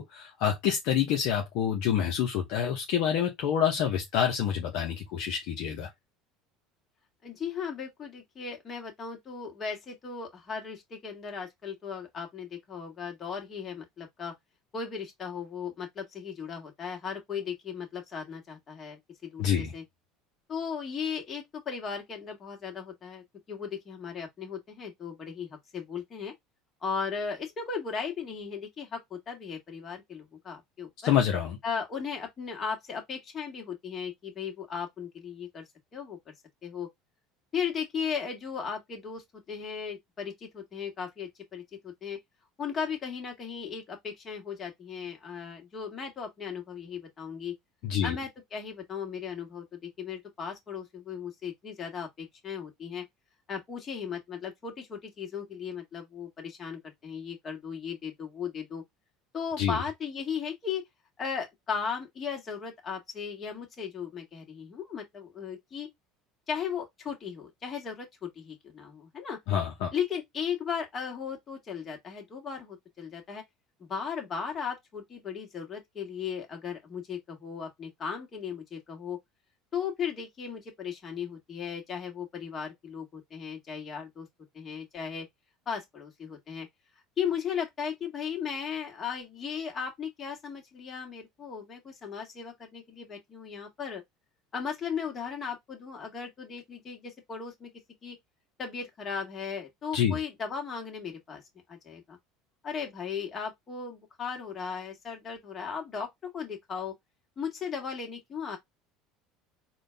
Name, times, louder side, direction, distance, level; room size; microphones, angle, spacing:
voice 1, 0.0-5.9 19.4-19.7 31.0-31.6 47.8-48.2 59.6-59.8 69.5-69.9 99.9-100.2, left 9 dB, 70° left, 1.0 m, -27 dB
voice 2, 7.2-14.3 14.7-19.8 20.5-26.3 26.8-31.1 31.6-35.6 35.9-36.3 36.6-36.9 37.5-42.2 42.6-47.5 48.0-53.0 53.5-58.8 59.3-60.8 61.2-65.9 66.5-69.4 69.9-73.4 73.8-79.2 79.7-84.3 84.5-85.3 85.6-86.7 87.2-94.0 94.5-97.7 98.0-98.2 98.6-101.4 101.7-102.2 102.6-106.9 107.4-108.6, left 6 dB, 35° left, 1.7 m, -36 dB
3.8 x 2.5 x 3.4 m
supercardioid pair, 90°, 0 cm